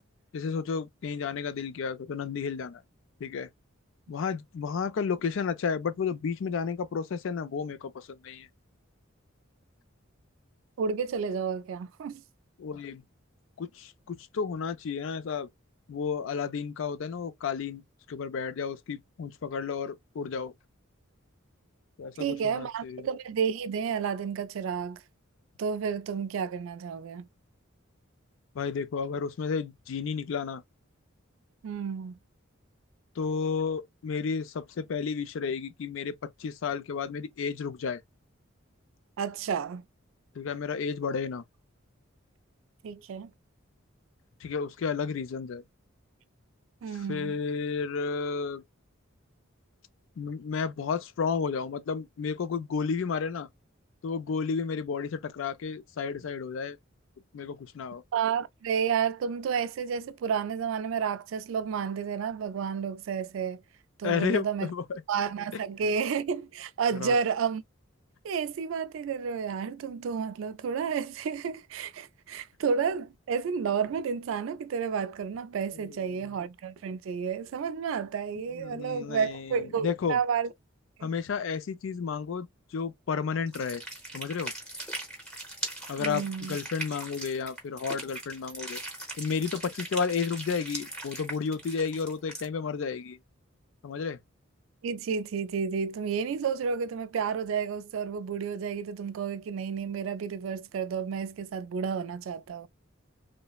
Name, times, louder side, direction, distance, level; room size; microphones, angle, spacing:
voice 1, 0.3-2.8 3.2-3.5 4.1-8.5 12.6-13.0 13.6-15.5 15.9-17.8 18.1-20.5 22.0-23.1 28.6-30.6 33.2-38.0 40.4-41.4 44.4-45.6 46.9-48.6 50.2-53.5 54.0-56.8 57.3-58.0 64.0-65.0 66.9-67.2 75.7-76.3 78.5-80.2 81.0-83.8 84.1-84.5 85.9-88.8 89.2-93.2 93.8-94.2, left 5 dB, 70° left, 0.4 m, -32 dB
voice 2, 10.8-12.2 22.2-25.0 25.6-27.3 31.6-32.2 39.2-39.8 42.8-43.3 46.8-47.4 58.1-63.6 64.0-64.7 65.1-67.6 68.2-80.5 81.0-81.1 86.0-86.6 94.8-102.7, right 6 dB, 70° right, 0.3 m, -31 dB
sound 1, 83.5-92.4, right 2 dB, 5° left, 0.8 m, -40 dB
3.1 x 2.0 x 2.2 m
head